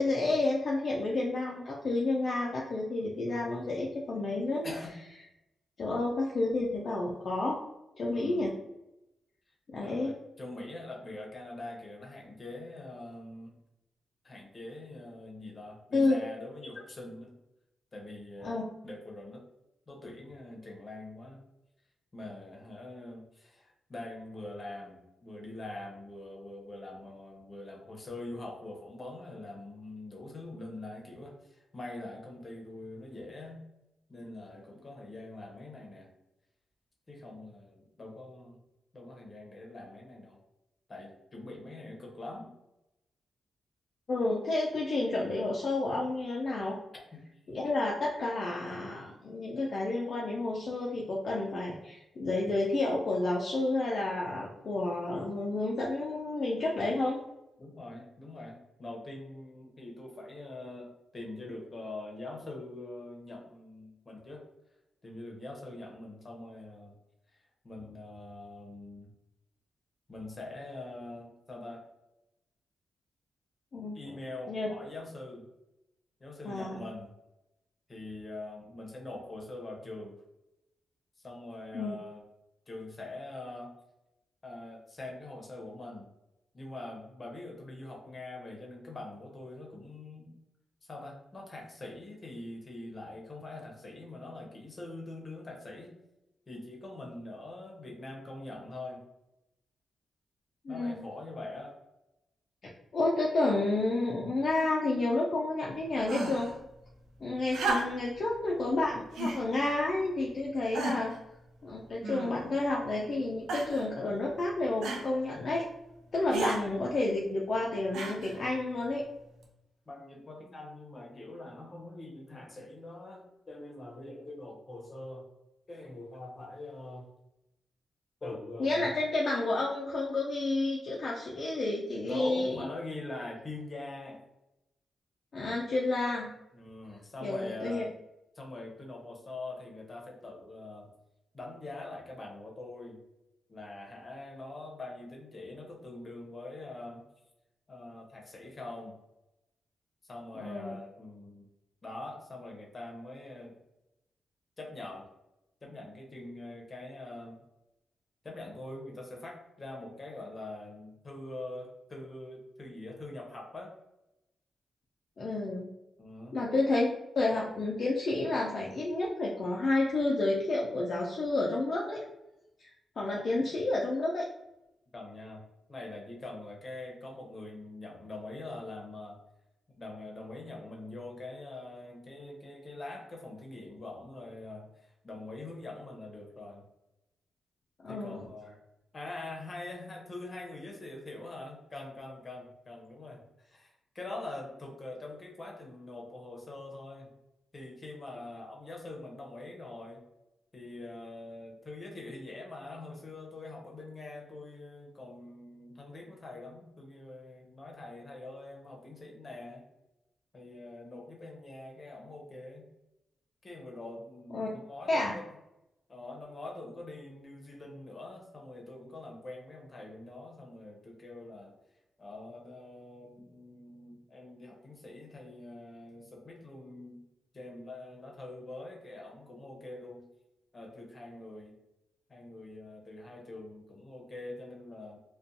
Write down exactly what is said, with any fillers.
dễ thân thiện với Việt Nam các thứ như Nga các thứ thì visa nó dễ, chứ còn mấy nước châu Âu các thứ thì thấy bảo khó, châu Mỹ nhỉ. Ừ. Đấy. Ờ, trong Mỹ á, đặc biệt ở Canada kìa nó hạn chế ờ, hạn chế ờ, gì ta Ừ. visa đối với du học sinh á. Tại vì ờ, Ờ. đợt vừa rồi nó nó tuyển ờ, tràn lan quá mà hả, đang vừa làm vừa đi làm vừa vừa vừa làm ờ, vừa làm hồ sơ du học vừa phỏng vấn là làm đủ thứ một linh la kiểu á. May là ở công ty tôi nó dễ á, nên là cũng có thời gian làm mấy này nè, chứ không là đâu có đâu có thời gian để làm mấy này đâu, tại chuẩn bị mấy này cực lắm. Ừ. Thế quy trình chuẩn bị hồ sơ của ông như thế nào? Nghĩa là tất cả những cái cái liên quan đến hồ sơ thì có cần phải giấy giới thiệu của giáo sư hay là của người hướng dẫn mình trước đấy không? Đúng rồi, đúng rồi, đầu tiên thì tôi phải ờ, tìm cho được ờ, giáo sư ờ, nhận mình chứ, tìm cho được giáo sư nhận mình xong rồi ờ, mình ờ, mình sẽ ờ, sao ta Ừ. email Nhờ. hỏi giáo sư, giáo sư nhận À. mình thì ờ, mình sẽ nộp hồ sơ vào trường, xong rồi Ừ. ờ, trường sẽ ờ, ờ, xem cái hồ sơ của mình. Nhưng mà bà biết là tôi đi du học Nga về cho nên cái bằng của tôi nó cũng sao ta, nó thạc sĩ thì thì lại không phải là thạc sĩ mà nó là kỹ sư tương đương với thạc sĩ, thì chỉ có mình ở Việt Nam công nhận thôi, nó lại Ừ. khổ như vậy á. Ôi, tôi tưởng Nga thì nhiều nước không có nhận chứ nhờ, như thường ngày ngày trước tôi có bạn ở Nga ấy, thì tôi thấy là ờ, cái trường bạn tôi học đấy thì những cái trường ở nước khác đều công nhận đấy, tức là bằng có thể dịch được qua tiếng tiếng Anh luôn ấy. Bằng dịch qua tiếng Anh nhưng mà kiểu là nó không có ghi chữ thạc sĩ đó, cho nên là bây giờ tôi nộp hồ sơ cái người ta phải ờ, tự Nghĩa là uh, trên cái bằng của ông không có ghi chữ thạc sĩ gì, chỉ đúng mà ghi nó ghi là chuyên gia. à, chuyên gia. Ừ, xong Hiểu rồi rồi, tôi hiểu. ờ, xong rồi tôi nộp hồ sơ thì người ta phải tự ờ, đánh giá lại cái bằng của tôi là hả nó bao nhiêu tín chỉ, nó có tương đương với ờ, ờ, thạc sĩ không, xong rồi Ừ. ờ, ừm, đó xong rồi người ta mới ờ, chấp nhận chấp nhận cái chương ờ, cái ờ, chấp nhận tôi, người ta sẽ phát ra một cái gọi là thư ờ, thư thư gì á, thư nhập học á. Ừ. Ừ. Mà tôi thấy người học tiến sĩ là phải ít nhất phải có hai thư giới thiệu của giáo sư ở trong nước ấy, hoặc là tiến sĩ ở trong nước ấy. Cần nha, này là chỉ cần là cái có một người nhận đồng ý là làm ờ, đồng đồng ý nhận mình vô cái ờ, cái cái cái lab, cái phòng thí nghiệm của ổng rồi ờ, đồng ý hướng dẫn mình là được rồi, chứ còn Ờ. ờ, à, à hai, hai thư hai người giới thiệu thiệu hả, cần cần cần cần đúng rồi, cái đó là thuộc ờ, trong cái quá trình nộp hồ sơ thôi, thì khi mà ông giáo sư mình đồng ý rồi thì ờ, thư giới thiệu thì dễ mà, hồi xưa tôi học ở bên Nga tôi còn thân thiết với thầy lắm, tôi kêu, nói thầy thầy ơi em học tiến sĩ nè, thì ờ, nộp giúp em nha, cái ổng ok. Cái vừa rồi ừ, Ờ. năm ngoái Thế tôi cũng à? có ờ, năm ngoái tôi cũng có đi New Zealand nữa, xong rồi tôi cũng có làm quen với ông thầy bên đó, xong rồi tôi kêu là ờ, ờ, em đi học tiến sĩ thầy uh, submit luôn cho em lá, lá thư với, cái ổng cũng ok luôn. Ờ, được hai người hai người ờ, từ hai trường cũng ok cho nên là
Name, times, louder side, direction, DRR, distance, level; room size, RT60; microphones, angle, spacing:
voice 1, 0.0-4.7 5.8-7.6 8.0-8.5 9.7-10.1 15.9-16.2 18.4-18.6 44.1-46.8 47.5-57.2 73.7-74.0 74.5-74.7 76.4-76.8 81.7-82.0 100.6-101.1 102.9-106.5 107.2-111.1 111.6-115.6 116.1-119.0 128.6-132.7 135.3-136.3 137.2-137.8 150.3-150.8 165.2-165.7 166.3-166.9 167.2-172.0 172.6-174.3 187.8-188.3 214.3-214.5 214.9-215.2, left 2 dB, 55° left, -3 dB, 0.4 m, -30 dB
voice 2, 4.6-5.0 8.1-8.4 9.8-13.6 14.2-17.4 17.9-19.4 19.9-21.4 22.1-33.6 34.1-36.1 37.1-38.6 38.9-40.4 40.9-42.5 47.1-47.2 57.6-64.4 65.0-66.9 67.3-69.1 70.1-71.8 73.9-75.4 76.2-77.1 77.9-80.2 81.2-82.2 82.7-83.7 84.4-86.1 86.5-90.3 90.9-95.9 96.5-99.1 100.7-101.7 119.9-125.3 125.7-127.1 128.2-129.0 132.0-134.2 136.5-137.9 138.3-140.9 141.3-143.0 143.5-147.1 147.7-148.9 150.1-151.5 151.8-153.6 154.6-155.0 155.6-157.4 158.2-163.7 166.0-166.4 174.9-175.4 175.7-179.2 179.8-186.6 187.9-188.5 188.9-197.1 197.5-200.0 200.5-209.6 210.3-212.7 213.4-215.3 215.9-221.5 222.0-227.0 227.3-230.0 230.5-231.5 232.1-235.0, left 2 dB, 35° left, 0 dB, 0.7 m, -44 dB
sound 1, 106.1-106.5 107.5-108.2 109.1-109.4 110.2-110.3 110.7-111.2 112.0-112.6 113.5-113.9 114.8-115.1 116.3-116.6 117.9-118.4 119.4-119.5, right 2 dB, 90° right, 0.4 m, -33 dB
2.4 x 2.2 x 2.6 m, 0.91 s
cardioid pair, 75°, 0 cm